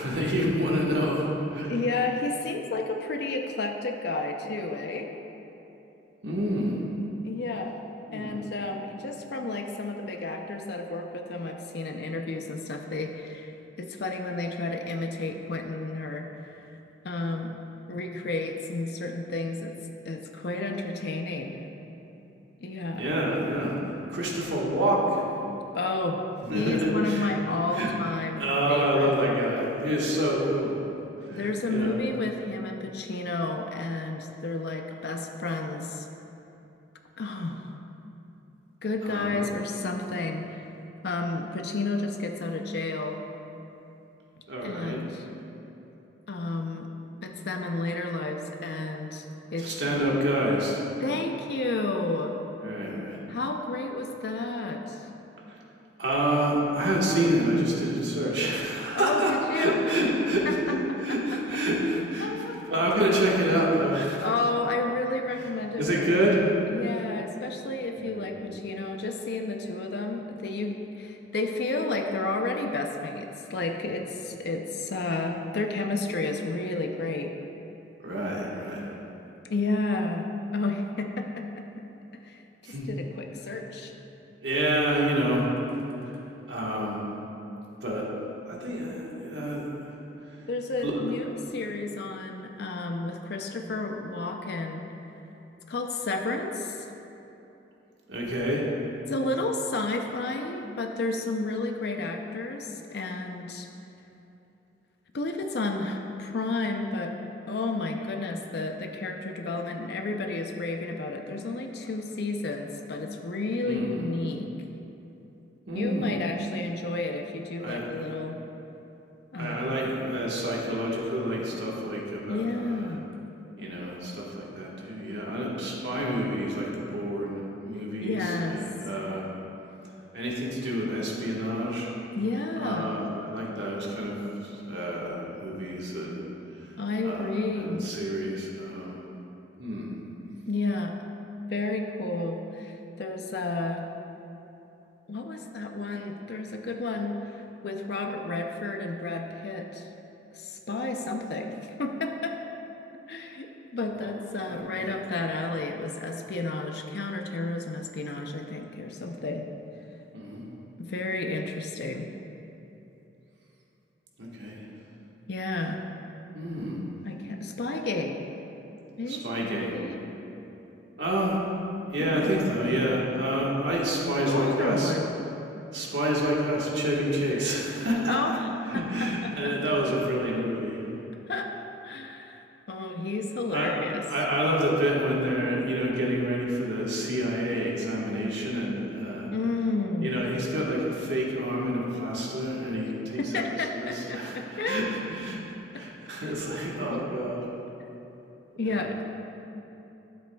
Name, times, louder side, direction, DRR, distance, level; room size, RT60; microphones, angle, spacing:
voice 1, 0.0-1.7 6.2-6.8 8.1-8.4 23.0-23.8 24.1-25.4 26.4-27.3 27.7-27.9 28.4-30.8 31.2-32.0 39.0-39.5 44.5-45.0 49.6-50.8 52.6-53.2 55.5-55.6 56.0-62.3 62.7-64.3 65.3-65.4 65.8-66.5 67.9-68.4 78.0-78.9 82.6-82.9 84.4-85.5 86.0-86.2 86.5-87.1 87.8-88.1 88.5-89.9 90.8-90.9 98.1-98.7 113.6-114.1 115.7-116.2 117.6-118.1 119.4-122.9 123.6-129.3 130.1-131.9 132.6-134.2 134.4-136.2 137.0-139.0 139.6-139.9 153.9-154.9 160.1-160.4 164.2-164.6 166.3-166.8 169.1-169.8 171.0-171.4 171.9-174.9 175.7-178.2 178.7-180.9 183.4-189.3 190.0-193.4 193.7-197.4 198.7-198.9, equal, 80° right, -3 dB, 1.4 m, -28 dB
voice 2, 1.7-5.1 7.2-7.8 8.1-16.2 17.0-17.5 17.9-19.7 20.1-21.5 22.6-23.0 25.7-26.2 26.5-29.1 31.3-36.1 37.2-37.7 38.8-40.7 41.0-43.2 44.6-45.3 46.3-46.9 47.2-50.0 51.0-52.4 53.3-55.1 58.9-59.8 60.5-60.6 62.2-62.6 64.2-66.2 66.7-77.3 79.4-80.2 80.5-81.2 81.6-81.7 82.3-82.4 82.9-83.9 90.5-94.9 95.7-96.9 99.1-103.7 105.1-107.1 107.5-114.5 115.7-118.4 119.3-119.7 122.3-123.1 128.0-128.6 132.1-133.0 136.8-137.8 140.5-140.9 141.5-143.9 145.1-147.4 147.6-149.9 150.3-152.3 153.1-153.5 153.7-159.5 160.8-162.1 165.3-165.8 167.0-168.2 169.0-170.1 172.0-172.4 174.2-175.0 178.1-178.4 178.7-179.5 181.3-181.5 181.8-184.0 189.3-190.2 193.2-194.9 196.2-196.4 196.9-197.0 198.6-199.0, left 3 dB, 65° left, 3 dB, 0.5 m, -31 dB
12.0 x 7.6 x 2.3 m, 3.0 s
head